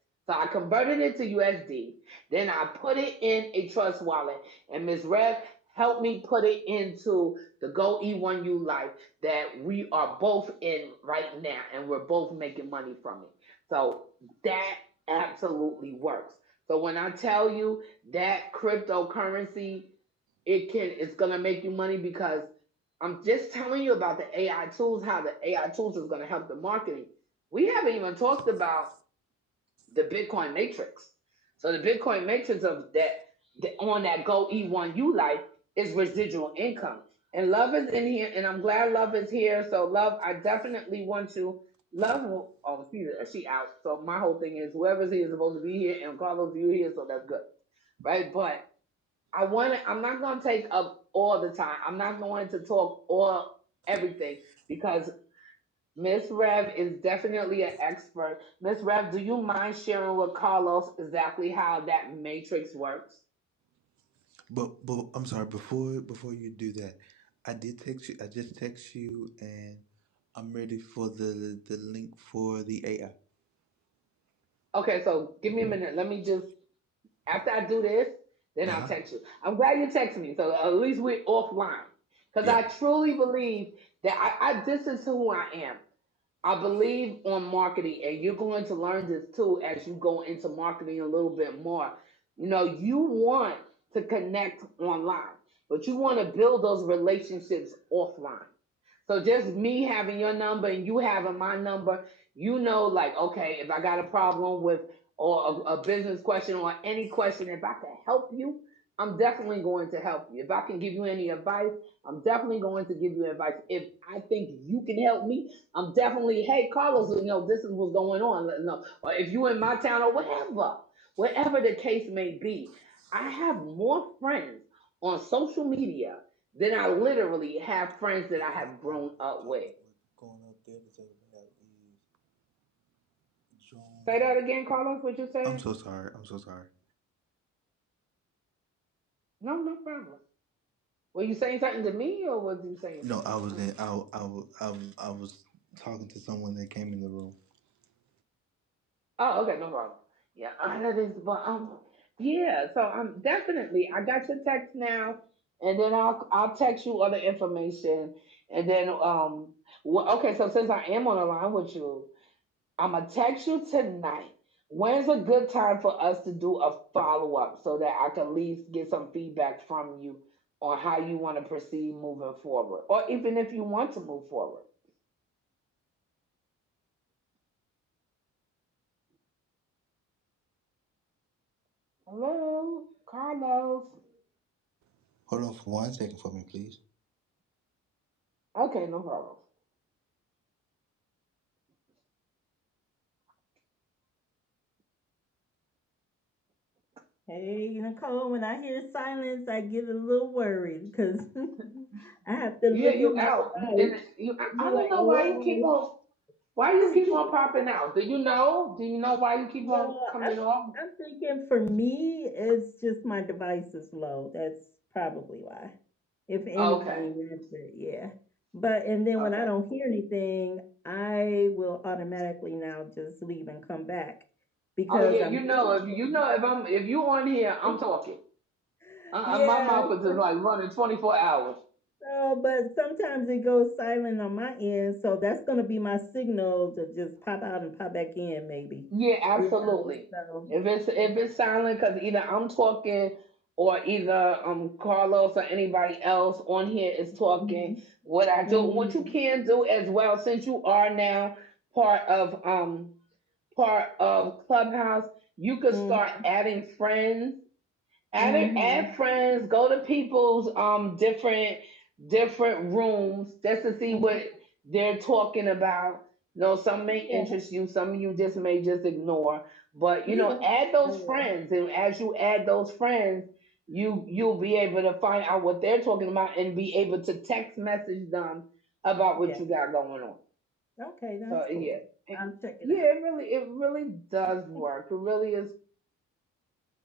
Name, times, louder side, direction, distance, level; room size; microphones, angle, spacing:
voice 1, 0.3-14.0 14.4-16.3 16.7-19.8 20.5-22.5 23.0-27.0 27.5-28.9 29.9-31.1 31.6-33.2 33.6-35.5 35.8-37.0 37.3-41.6 41.9-47.4 48.0-48.6 49.3-53.5 53.9-54.4 54.7-55.1 55.4-55.5 56.0-63.0 74.7-76.5 77.3-78.1 78.6-81.9 82.3-85.8 86.4-92.0 92.4-93.6 93.9-95.4 95.7-98.4 99.1-104.9 105.2-108.6 109.0-111.8 112.0-120.8 121.2-124.6 125.0-126.2 126.6-129.7 134.1-135.6 139.4-140.2 141.1-143.0 149.2-150.0 150.4-151.8 152.2-155.2 155.6-162.0 162.8-164.3 164.7-170.2 170.6-174.6 182.1-183.8 188.5-189.3 201.9-202.0 202.7-205.9 206.6-210.7 216.6-217.1 219.2-219.5 224.9-228.2 229.1-231.6 238.9-240.0 240.5-243.2 243.6-247.7 248.1-252.9 253.6-255.1 255.4-257.4 258.1-264.3 264.7-266.0 266.4-273.2 273.7-278.4 278.8-280.1 281.3-281.8 282.1-282.2 282.6-285.6, right 4 dB, 20° right, 0.6 m, -28 dB
voice 2, 64.5-69.8 70.3-73.1 75.6-75.8 78.6-78.9 82.4-82.6 117.0-117.1 119.6-119.7 122.7-123.2 128.6-129.0 129.4-129.5 130.2-131.5 131.8-131.9 133.6-134.1 135.4-136.7 143.0-145.4 145.7-147.3 185.3-186.8, right 9 dB, 65° right, 0.6 m, -36 dB
voice 3, 197.3-203.9 204.5-205.7 206.8-207.2 209.6-210.4 210.7-214.5 214.9-215.7 216.3-218.1 218.5-224.1 224.8-226.0 227.6-227.8 228.8-230.2 232.0-238.8 239.4-240.5 241.0-241.1 247.4-247.8 248.5-249.1 255.7-256.0 258.2-258.9 263.9-264.2 267.1-267.4 270.1-270.4 270.8-271.2 279.2-279.4 280.8-281.7 282.1-282.7 284.5-284.6, left 2 dB, 10° left, 1.0 m, -30 dB
5.9 x 3.5 x 5.0 m
cardioid pair, 90°, 30 cm